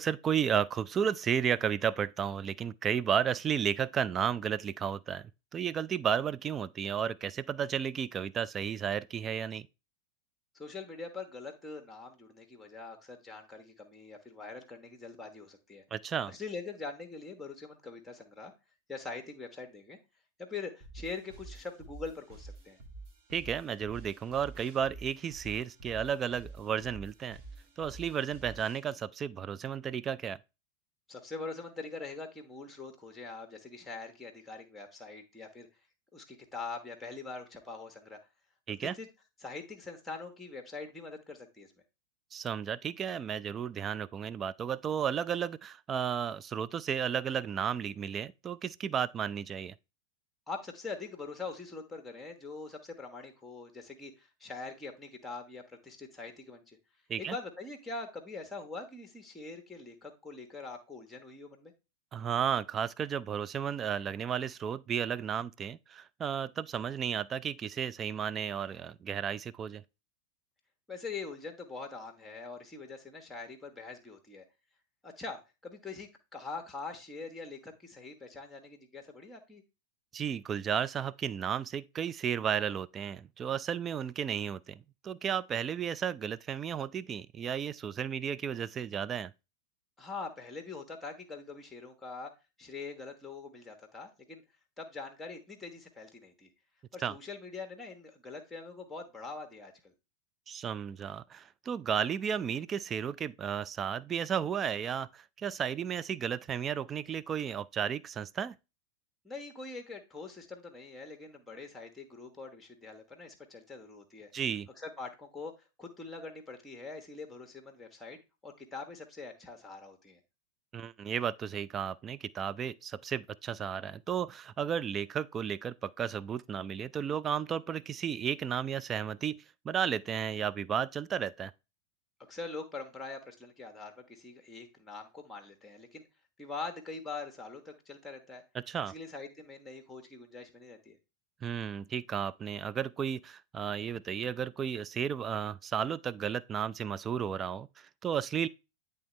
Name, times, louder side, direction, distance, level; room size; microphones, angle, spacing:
voice 1, 0.0-9.7 15.9-16.3 23.3-27.4 27.8-30.4 38.7-38.9 42.3-49.7 57.1-57.3 62.1-69.8 80.1-89.3 97.0-97.1 100.5-108.6 114.3-114.7 120.7-131.5 138.5-138.9 141.4-148.5, right 8 dB, 25° right, 0.3 m, -33 dB
voice 2, 10.5-15.8 16.3-18.5 18.9-20.0 20.4-22.8 31.1-35.7 36.1-38.2 38.8-39.1 39.4-41.7 50.5-56.8 57.2-61.7 70.9-74.4 75.0-79.6 90.0-92.3 92.6-94.4 94.8-96.5 96.9-99.9 109.2-114.3 114.8-115.5 115.8-120.2 132.3-136.0 136.4-138.4 138.9-141.0, left 4 dB, 5° left, 1.2 m, -43 dB
sound 1, 20.8-28.8, right 2 dB, 40° right, 1.6 m, -49 dB
10.0 x 3.3 x 3.1 m
figure-of-eight pair, 90°, 0 cm